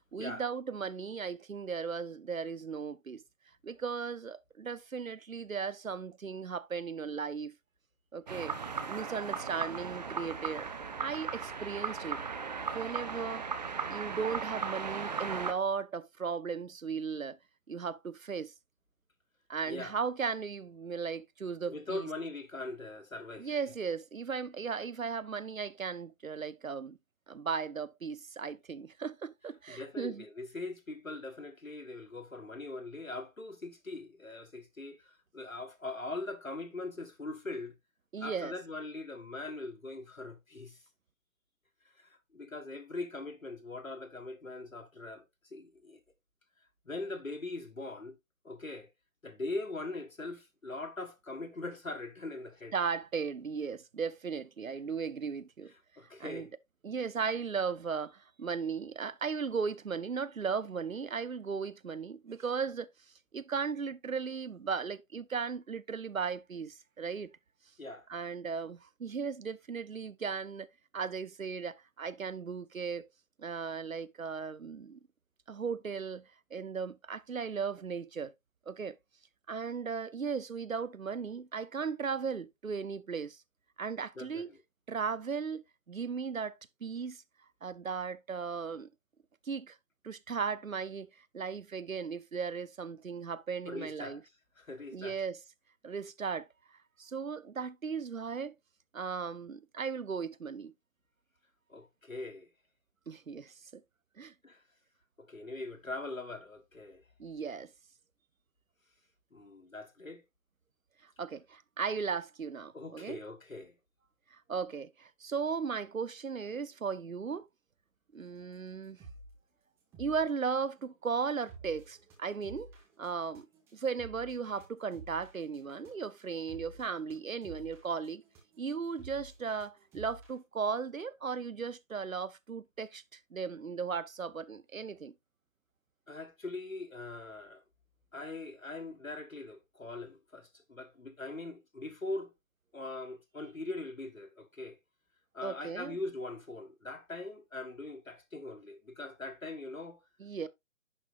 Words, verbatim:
Yeah. Without money, I think there was there is no peace, because definitely there something happened in your life. Okay, misunderstanding created. I experienced it. Whenever you don't have money, a lot of problems will uh, you have to face. And Yeah. how can we like choose the Without peace? money, we can't uh, survive. Yes, yes, if I'm, yeah, if I have money, I can uh, like um buy the peace, I think. Definitely, this age people definitely they will go for money only up to sixty. Uh, sixty, uh, of- all the commitments is fulfilled. After that, Yes. only the man will going for a peace, because every commitments. What are the commitments after? A, see, when the baby is born, okay, the day one itself, lot of commitments are written in the head. Started, yes, definitely, I do agree with you. And Okay, yes, I love uh, money. I, I will go with money, not love money, I will go with money, because you can't literally buy, like you can literally buy peace, right? yeah, And um, yes, definitely you can. As I said, I can book a uh, like um, a hotel in the, actually I love nature. Okay, and uh, yes, without money I can't travel to any place. And actually definitely. travel give me that peace, uh, that uh, kick to start my life again if there is something happened in my Restart, life. restart. Yes, restart. So that is why um, I will go with money. Okay. Yes, Okay, anyway, you travel lover. Okay, yes. mm, that's great. Okay, I will ask you now. Okay, Okay, okay. okay. So my question is for you. Mm, you are love to call or text? I mean, um, whenever you have to contact anyone, your friend, your family, anyone, your colleague, you just uh, love to call them, or you just uh, love to text them in the WhatsApp or in anything? Actually, uh, I I'm directly the call him first, but b- I mean before um, one period will be there. Okay, uh, I have Okay. used one phone. That time I'm doing texting only, because that time you know Yeah.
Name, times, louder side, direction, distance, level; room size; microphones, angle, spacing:
voice 1, 0.1-3.2 3.6-7.6 8.1-8.5 8.9-10.7 11.0-12.2 12.7-13.5 13.9-17.4 17.7-18.5 19.5-22.1 23.4-27.0 27.3-30.2 38.1-38.5 52.7-55.7 56.2-56.5 56.8-62.9 63.3-67.3 68.1-70.7 70.9-73.1 73.4-75.0 75.5-76.2 76.5-78.3 78.7-79.0 79.5-83.4 83.8-84.5 84.9-87.2 87.6-88.9 89.5-89.8 90.0-91.1 91.3-94.2 94.9-95.4 95.8-96.5 97.0-98.6 98.9-100.7 103.1-103.8 104.2-104.3 107.2-107.7 111.0-113.2 114.3-117.5 118.1-119.1 120.0-122.7 123.0-123.5 123.7-128.2 128.6-135.1 145.4-146.0 150.2-150.5, right 5 dB, 85° right, 0.8 m, -36 dB
sound 1, 8.3-15.5, right 5 dB, 35° right, 0.8 m, -37 dB
voice 2, 19.7-20.0 21.7-23.5 29.7-37.8 38.2-40.8 42.0-46.0 46.9-48.2 48.4-48.9 49.2-52.7 56.0-56.5 67.8-68.1 84.2-84.6 93.7-94.2 94.6-95.2 101.7-102.5 104.4-104.6 105.2-107.0 109.3-110.2 112.7-113.8 136.1-137.6 138.1-142.3 142.7-144.8 145.3-150.0, left 2 dB, 85° left, 1.7 m, -41 dB
sound 2, 118.5-118.6 118.8-119.4 119.8-130.4, right 3 dB, 5° right, 1.3 m, -52 dB
11.0 x 4.4 x 2.5 m
figure-of-eight pair, 145°, 39 cm